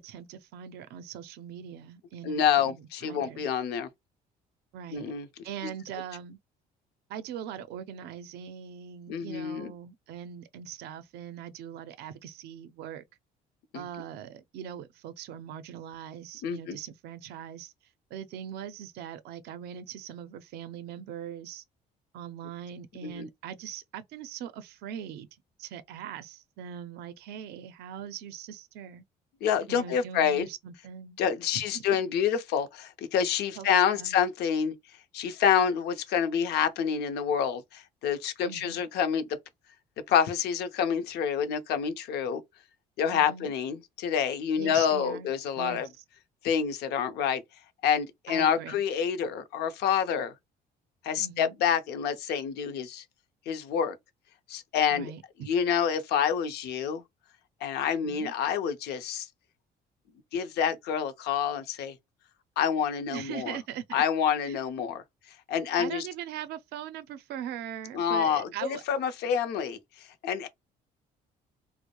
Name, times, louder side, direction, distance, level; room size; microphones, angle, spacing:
voice 1, 0.0-3.5 4.7-5.1 5.4-6.4 7.1-13.0 13.7-17.7 18.1-21.6 22.1-25.3 25.6-29.0 29.7-31.2 31.5-31.8 33.6-34.2 38.4-38.8 43.1-43.5 44.6-45.3 45.6-46.0 48.3-48.8 51.2-51.6 54.9-55.5 58.0-58.3 63.1-63.8 64.4-64.6 65.8-68.8, right 9 dB, 75° right, 0.4 m, -41 dB
voice 2, 2.2-3.9 4.9-5.3 9.1-9.7 13.7-13.9 16.4-16.8 23.0-23.3 29.4-30.5 31.2-34.7 35.1-39.3 40.1-42.4 43.0-45.9 46.4-47.4 47.8-50.3 51.0-53.0 53.5-54.0 54.5-55.1 55.5-57.0 57.6-59.3 60.3-61.9 62.6-63.6 63.9-65.0 65.5-66.0 67.9-69.8 70.2-70.5, left 8 dB, 75° left, 0.5 m, -27 dB
2.2 x 2.0 x 2.9 m
cardioid pair, 110°, 17 cm